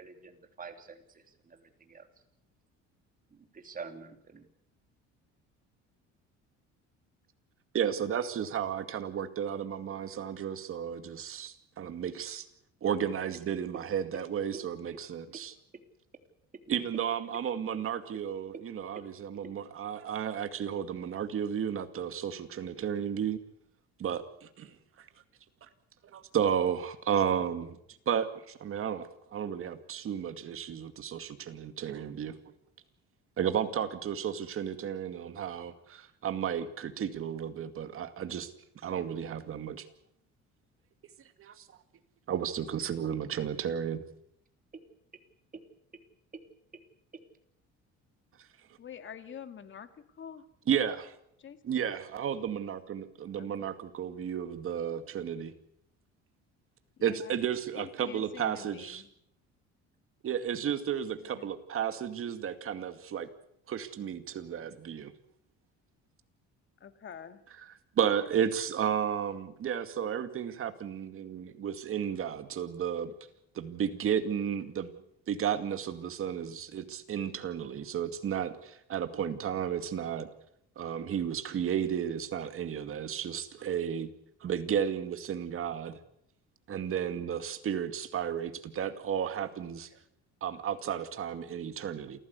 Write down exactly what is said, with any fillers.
intelligence, the five senses and everything else. Discernment and yeah, so that's just how I kind of worked it out in my mind, Sandra. So it just kind of makes organized it in my head that way, so it makes sense. Even though I'm I'm a monarchical, you know, obviously I'm a I, I actually hold the monarchical view, not the social trinitarian view. But so, um, but I mean, I don't I don't really have too much issues with the social trinitarian view. Like if I'm talking to a social trinitarian on how I might critique it a little bit, but I, I just, I don't really have that much. I would still consider them a Trinitarian. Wait, are you a monarchical? Yeah, Jason? Yeah, I hold the monarchical, the monarchical view of the Trinity. It's there's a couple of passages. Yeah, it's just there's a couple of passages that kind of like pushed me to that view. Okay. But it's um yeah, so everything's happening within God. So the the begetting, the begottenness of the Son is it's internally. So it's not at a point in time. It's not um he was created. It's not any of that. It's just a begetting within God, and then the Spirit spirates. But that all happens um outside of time and eternity.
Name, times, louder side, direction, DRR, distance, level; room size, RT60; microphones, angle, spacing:
voice 1, 0.0-2.1 3.3-4.5 16.7-16.9, right 5 dB, 30° right, 6 dB, 3.4 m, -47 dB
voice 2, 7.7-12.5 12.8-15.5 16.7-23.4 24.0-25.1 26.0-32.4 33.4-38.5 38.8-39.9 41.4-41.7 42.3-44.0 48.4-48.5 50.7-51.1 51.6-55.5 57.0-59.0 60.2-63.3 63.7-65.1 68.0-73.1 73.5-74.9 75.3-80.3 80.8-84.1 84.4-86.0 86.7-89.9 90.4-92.2, right 8 dB, 45° right, 9 dB, 2.3 m, -33 dB
voice 3, 48.8-50.4 51.4-51.8 53.4-53.8 57.0-57.4 57.8-59.1 61.2-61.5 66.8-67.4, left 8 dB, 40° left, 9 dB, 2.3 m, -47 dB
28.0 x 15.0 x 8.4 m, 0.75 s
cardioid pair, 115°, 29 cm